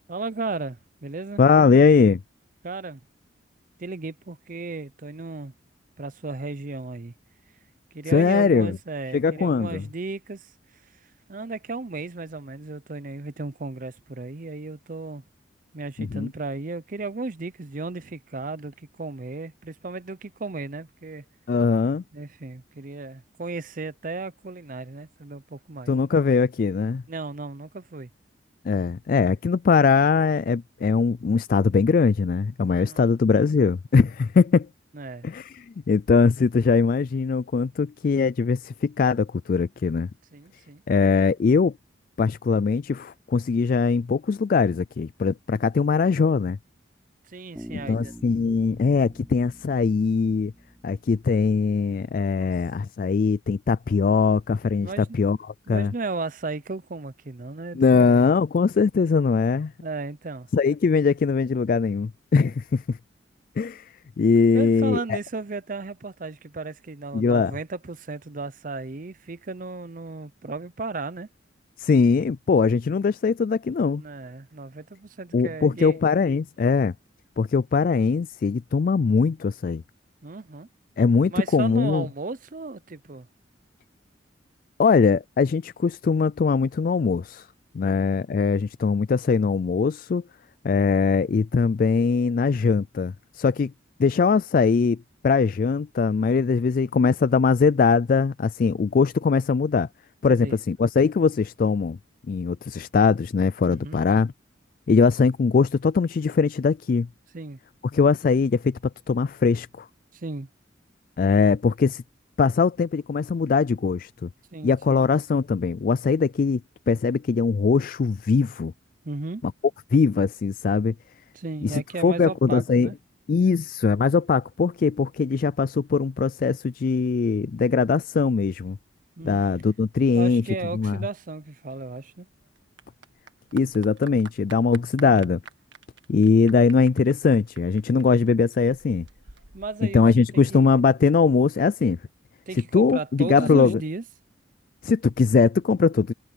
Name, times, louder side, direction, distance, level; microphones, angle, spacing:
voice 1, 0.1-1.4 2.6-3.0 3.8-5.5 6.0-7.1 7.9-10.5 11.3-15.2 15.7-21.2 22.1-25.9 27.1-28.1 32.7-33.1 34.9-35.3 40.3-40.8 47.3-48.2 52.3-52.5 54.8-55.2 55.7-58.2 59.8-60.5 64.5-71.3 73.9-76.0 80.2-80.7 81.3-83.3 87.8-88.1 100.2-100.6 103.6-104.0 107.3-107.6 110.1-110.5 114.5-115.0 119.0-119.4 121.3-122.9 129.2-129.4 130.1-132.3 135.0-135.2 139.5-140.7 142.5-144.0, right 3 dB, 45° right, 0.7 m, -35 dB
voice 2, 1.4-2.2 8.1-8.8 9.1-9.8 16.0-16.3 21.5-22.0 25.9-27.0 28.6-34.7 35.2-40.1 40.9-41.7 42.2-46.6 47.7-50.5 50.8-55.9 57.7-59.7 60.5-63.0 63.6-65.2 67.1-67.5 71.8-74.0 75.3-76.9 77.4-79.8 81.0-82.1 84.8-87.5 87.7-90.2 90.6-93.7 94.0-95.0 95.2-99.9 100.2-102.0 102.3-104.3 104.9-107.1 107.9-108.8 109.1-109.9 111.2-112.0 112.4-114.3 114.6-116.6 116.9-118.7 119.4-119.5 119.9-120.9 121.6-122.9 123.3-128.8 129.2-130.5 130.7-131.0 133.5-135.4 136.1-139.0 139.9-142.0 142.5-143.8 144.8-146.1, left 5 dB, 45° left, 0.3 m, -21 dB
Bass guitar, 47.6-51.6, equal, 5° right, 4.9 m, -45 dB
Clapping / Applause, 131.7-140.7, right 5 dB, 70° right, 1.9 m, -49 dB
head